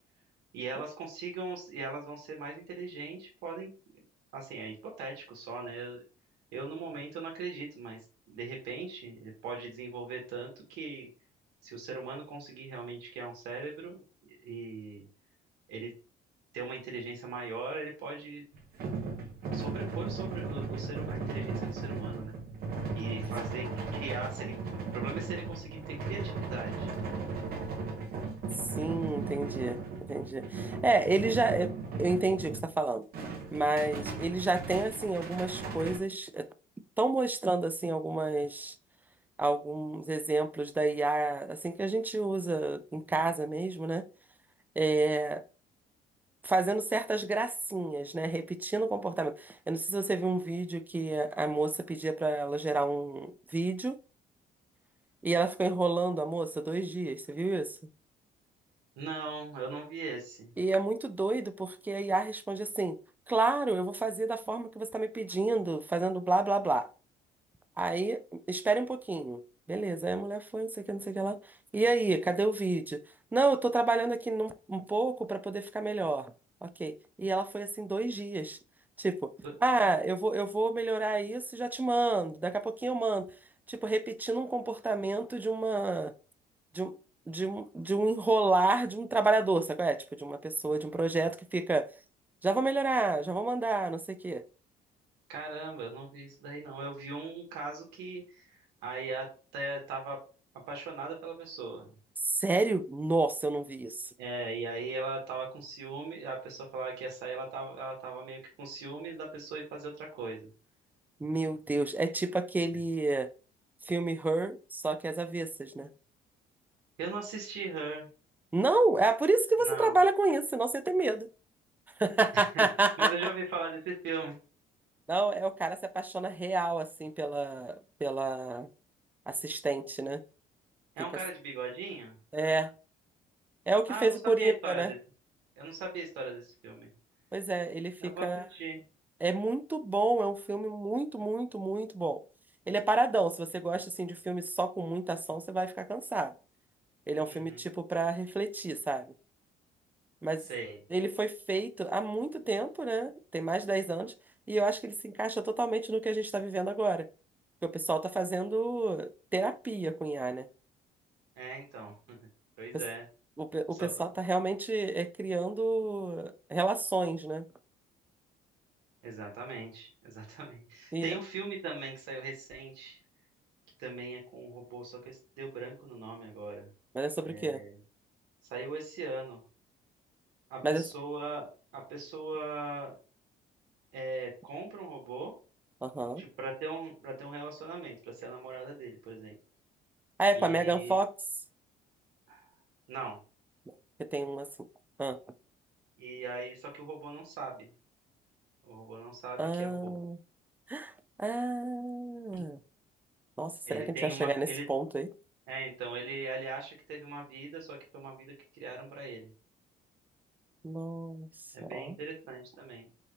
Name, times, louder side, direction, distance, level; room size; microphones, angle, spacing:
voice 1, 0.5-3.7 4.3-6.0 6.5-11.1 11.6-15.0 15.7-15.9 16.5-18.4 19.5-22.4 22.9-26.9 59.0-60.5 79.4-79.5 95.3-99.3 99.5-100.2 100.7-101.9 104.2-110.5 117.0-118.1 119.6-120.0 122.3-122.6 123.0-124.3 131.0-132.1 133.9-135.0 135.6-136.9 138.0-138.8 147.2-147.6 150.5-150.8 161.4-162.2 162.6-163.0 163.8-163.9 169.0-173.0 173.8-176.7 177.2-177.8 178.5-179.4 180.5-181.5 181.7-182.9 183.9-185.3 186.2-189.3 190.3-191.0 192.3-192.5 192.9-193.2 196.0-197.7 198.7-199.9 203.7-204.6 205.5-209.3 211.5-212.9, right 4 dB, 90° right, 1.9 m, -39 dB
sound 1, 18.5-32.8 33.1-36.0, right 4 dB, 65° right, 1.2 m, -37 dB
voice 2, 28.8-29.8 30.1-31.7 32.0-33.1 33.5-36.5 37.0-38.8 39.4-44.1 44.8-45.4 46.4-54.0 55.2-57.8 60.6-63.0 63.3-66.9 67.8-69.4 69.7-71.4 71.7-73.0 73.3-76.3 76.6-78.6 79.0-79.3 79.6-83.3 83.7-86.1 86.7-87.0 87.3-91.9 92.4-94.4 102.2-104.1 111.2-113.3 113.9-115.9 118.5-121.3 122.0-123.1 125.1-128.7 129.3-130.2 132.3-132.7 133.7-134.9 137.3-138.4 139.2-142.2 142.7-146.3 147.1-149.0 150.2-150.5 150.9-154.1 154.5-157.1 157.6-160.5 163.4-167.4 170.9-171.1 176.9-177.6 180.6-180.9 185.8-186.2 190.2-191.1 194.1-194.5 195.0-195.2 199.4-200.2 200.7-200.9 201.2-202.6 203.4-205.1 210.6-211.3 211.6-212.0, right 2 dB, 10° right, 0.4 m, -30 dB
5.6 x 2.7 x 3.2 m
cardioid pair, 110°, 17 cm